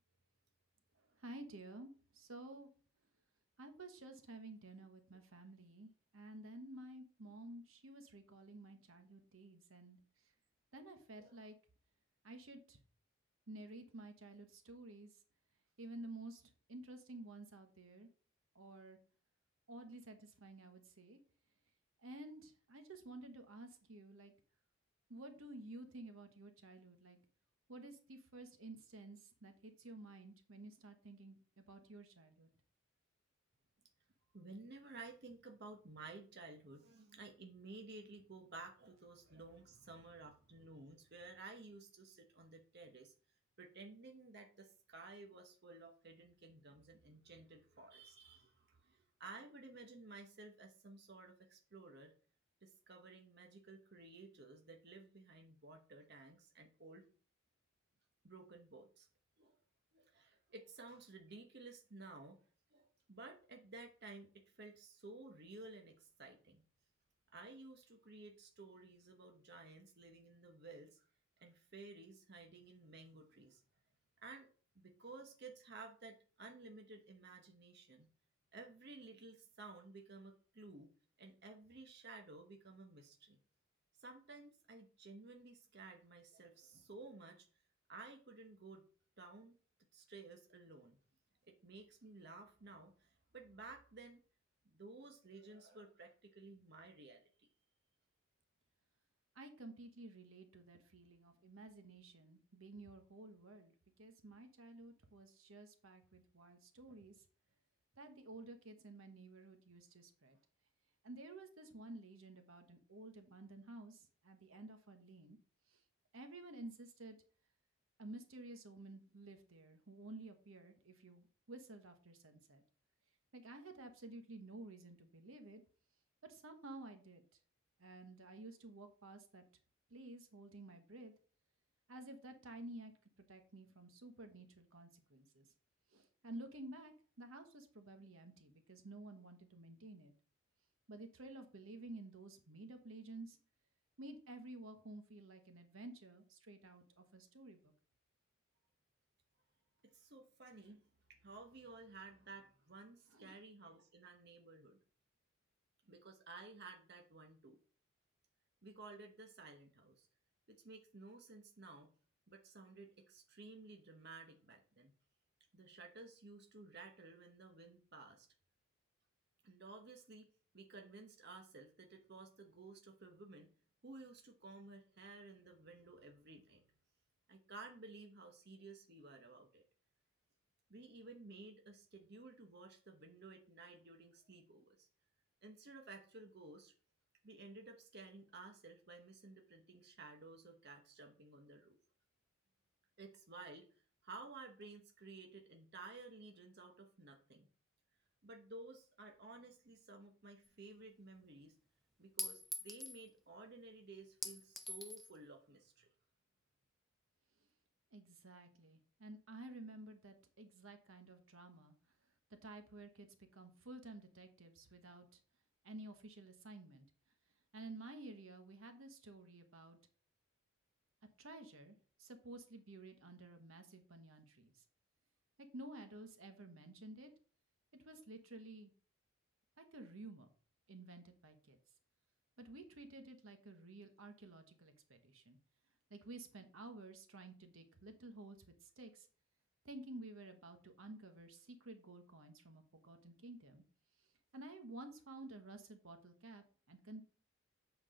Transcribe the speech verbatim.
Hi, dear. So, I was just having dinner with my family, and then my mom, she was recalling my childhood days, and then I felt like I should narrate my childhood stories, even the most interesting ones out there, or oddly satisfying, I would say. And I just wanted to ask you, like, what do you think about your childhood? Like, what is the first instance that hits your mind when you start thinking about your childhood? Whenever I think about my childhood, I immediately go back to those long summer afternoons where I used to sit on the terrace pretending that the sky was full of hidden kingdoms and enchanted forests. I would imagine myself as some sort of explorer discovering magical creatures that live behind water tanks and old broken boats. It sounds ridiculous now, but at that time it felt so real and exciting. I used to create stories about giants living in the wells and fairies hiding in mango trees. And because kids have that unlimited imagination, every little sound become a clue and every shadow become a mystery. Sometimes I genuinely scared myself so much I couldn't go down the stairs alone. It makes me laugh now, but back then those legends were practically my reality. I completely relate to that feeling of imagination being your whole world because my childhood was just packed with wild stories that the older kids in my neighborhood used to spread. And there was this one legend about an old abandoned house at the end of our lane. Everyone insisted a mysterious woman lived there who only appeared if you whistled after sunset. Like, I had absolutely no reason to believe it, but somehow I did. And I used to walk past that place holding my breath as if that tiny act could protect me from supernatural consequences. And looking back, the house was probably empty because no one wanted to maintain it. But the thrill of believing in those made up legends made every walk home feel like an adventure straight out of a storybook. It's so funny how we all had that one scary house in our neighborhood because I had that one too. We called it the silent house, which makes no sense now but sounded extremely dramatic back then. The shutters used to rattle when the wind passed, and obviously, we convinced ourselves that it was the ghost of a woman who used to comb her hair in the window every night. I can't believe how serious we were about it. We even made a schedule to watch the window at night during sleepovers. Instead of actual ghosts, we ended up scaring ourselves by misinterpreting shadows or cats jumping on the roof. It's wild how our brains created entire legends out of nothing. But those are honestly some of my favorite memories because they made ordinary days feel so full of mystery. Exactly. And I remember that exact kind of drama, the type where kids become full time detectives without any official assignment. And in my area, we had this story about a treasure supposedly buried under a massive banyan trees. Like no adults ever mentioned it. It was literally like a rumor invented by kids. But we treated it like a real archaeological expedition. Like we spent hours trying to dig little holes with sticks, thinking we were about to uncover secret gold coins from a forgotten kingdom. And I once found a rusted bottle cap and con-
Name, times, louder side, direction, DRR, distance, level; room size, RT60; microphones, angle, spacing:
voice 1, 0.9-2.7 3.6-10.0 10.7-11.5 12.2-12.8 13.5-15.1 15.8-18.1 18.5-19.0 19.7-21.2 22.0-24.3 25.1-27.2 27.7-32.5 99.3-107.2 108.0-110.4 111.0-115.4 115.7-115.8 116.1-117.2 118.0-122.6 123.3-125.6 126.2-127.2 127.8-129.4 129.9-131.1 131.9-132.9 133.3-135.5 135.9-140.1 140.9-143.4 144.0-147.7 153.1-153.3 207.9-211.7 212.4-213.1 213.3-215.2 215.6-216.9 217.5-219.8 221.2-224.6 225.4-227.1 227.7-228.7 229.6-230.3 230.7-231.6 232.4-235.4 235.9-239.1 239.6-243.6 244.3-247.0, right 2 dB, 75° right, 7 dB, 1.2 m, -53 dB
voice 2, 34.3-43.1 43.6-52.1 52.6-57.1 58.2-59.1 59.4-59.6 59.9-62.4 62.7-66.6 67.3-71.0 71.4-73.6 74.2-74.5 74.7-78.1 78.5-80.9 81.2-83.4 84.0-87.5 87.9-88.8 89.2-89.5 89.9-91.0 91.5-94.2 94.6-97.5 149.8-150.8 151.1-154.8 155.9-157.6 158.6-160.1 160.5-161.9 162.3-164.9 165.5-168.3 169.4-170.3 170.5-173.5 173.8-176.7 177.3-179.6 180.7-184.9 185.4-186.7 187.2-191.8 193.0-193.7 194.0-197.5 198.2-201.5 202.0-205.9, right 3 dB, 50° right, 4 dB, 1.0 m, -55 dB
Chink clink, 200.4-200.5 202.2-203.0 204.2-205.1, left 1 dB, ahead, 0.5 m, -44 dB
7.8 x 4.7 x 5.0 m, 0.40 s
head